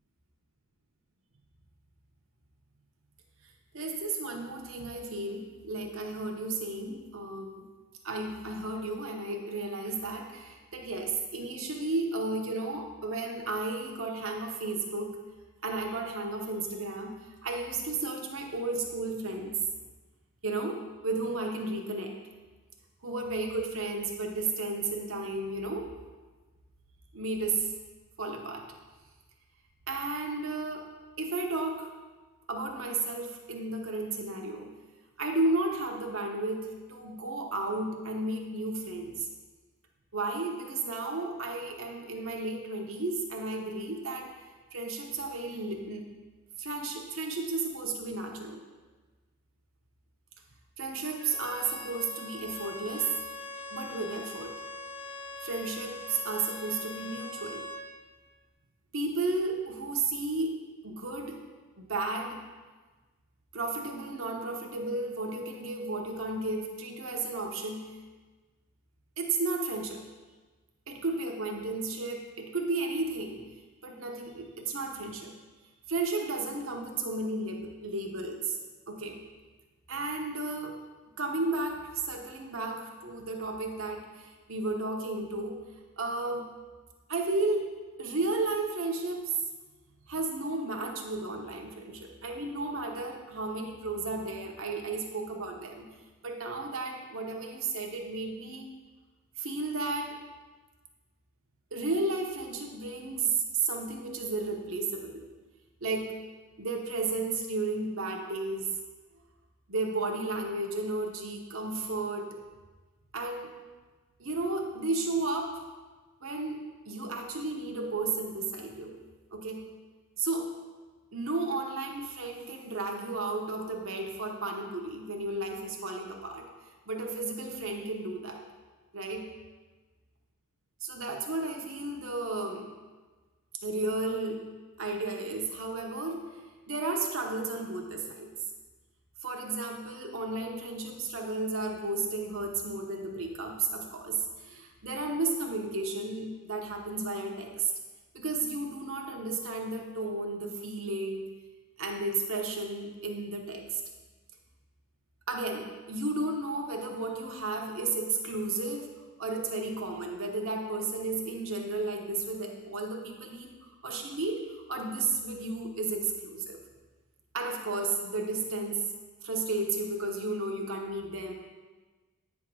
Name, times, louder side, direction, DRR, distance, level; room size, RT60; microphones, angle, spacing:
voice 1, 3.7-7.6 8.0-15.1 15.6-17.1 17.4-19.6 20.4-22.1 23.0-25.9 27.1-27.7 28.2-28.6 29.9-30.9 31.2-31.9 32.5-34.7 35.2-39.3 40.1-44.3 44.7-46.1 46.6-48.6 50.8-53.1 53.7-54.6 55.4-57.6 58.9-61.4 61.8-62.4 63.5-67.9 69.2-70.0 70.9-73.4 73.8-75.3 75.9-78.6 78.9-79.2 79.9-80.8 81.2-85.6 86.0-86.5 87.1-87.7 88.0-89.3 90.1-95.9 96.2-98.7 99.4-100.2 101.7-105.2 105.8-106.1 106.6-108.7 109.7-112.4 113.1-113.5 114.2-115.6 116.2-118.9 119.3-119.6 120.2-120.5 121.1-126.5 126.9-128.4 128.9-129.3 130.8-132.7 133.6-134.4 134.8-136.4 136.7-138.3 139.2-147.7 148.1-151.3 151.8-153.8 155.3-158.9 159.2-166.6 167.3-168.8 169.2-171.3, right 3 dB, 65° right, 1 dB, 1.0 m, -33 dB
Bowed string instrument, 51.0-57.9, left 2 dB, 25° left, 0.8 m, -42 dB
9.0 x 3.7 x 6.2 m, 1.3 s
head